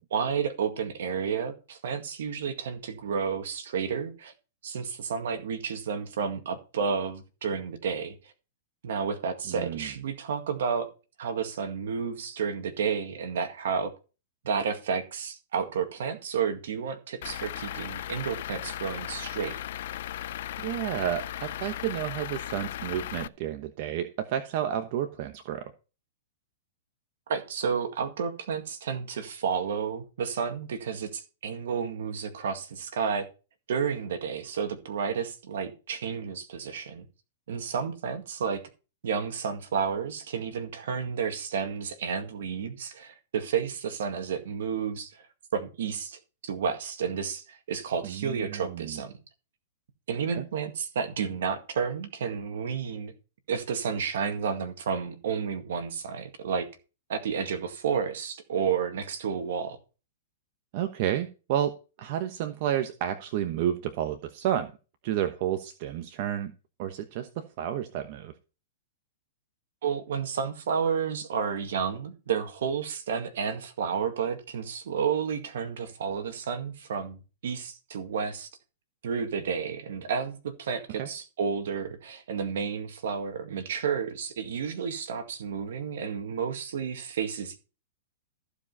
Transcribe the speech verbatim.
wide open area, plants usually tend to grow straighter since the sunlight reaches them from above during the day. Now, with that said, should Mm. we talk about how the sun moves during the day and that how that affects outdoor plants, or do you want tips for keeping indoor plants growing straight? Yeah, I'd like to know how the sun's movement during the day affects how outdoor plants grow. Right, so outdoor plants tend to follow the sun because its angle moves across the sky during the day, so the brightest light changes position. And some plants, like young sunflowers, can even turn their stems and leaves to face the sun as it moves from east to west, and this is called Mm. heliotropism. And even Okay. plants that do not turn can lean if the sun shines on them from only one side, like at the edge of a forest or next to a wall. Okay, well, how do sunflowers actually move to follow the sun? Do their whole stems turn, or is it just the flowers that move? Well, when sunflowers are young, their whole stem and flower bud can slowly turn to follow the sun from east to west through the day. And as the plant Okay. gets older and the main flower matures, it usually stops moving and mostly faces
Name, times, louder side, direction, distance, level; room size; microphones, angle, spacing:
voice 1, 0.1-4.3 4.6-8.3 8.8-10.9 11.2-13.9 14.4-19.5 27.3-33.3 33.7-37.1 37.5-38.6 39.0-45.3 45.5-49.1 50.1-53.1 53.5-56.7 57.1-59.8 69.8-78.5 79.0-87.6, right 6 dB, 75° right, 1.9 m, -31 dB
voice 2, 9.5-9.9 20.6-25.7 48.0-49.0 50.3-50.4 60.7-64.7 65.0-66.5 66.8-68.3 81.0-81.1, right 10 dB, 50° right, 1.1 m, -31 dB
Truck / Idling, 17.2-23.3, left 12 dB, 65° left, 0.4 m, -37 dB
14.5 x 5.1 x 5.6 m
hypercardioid pair, 130°, 0 cm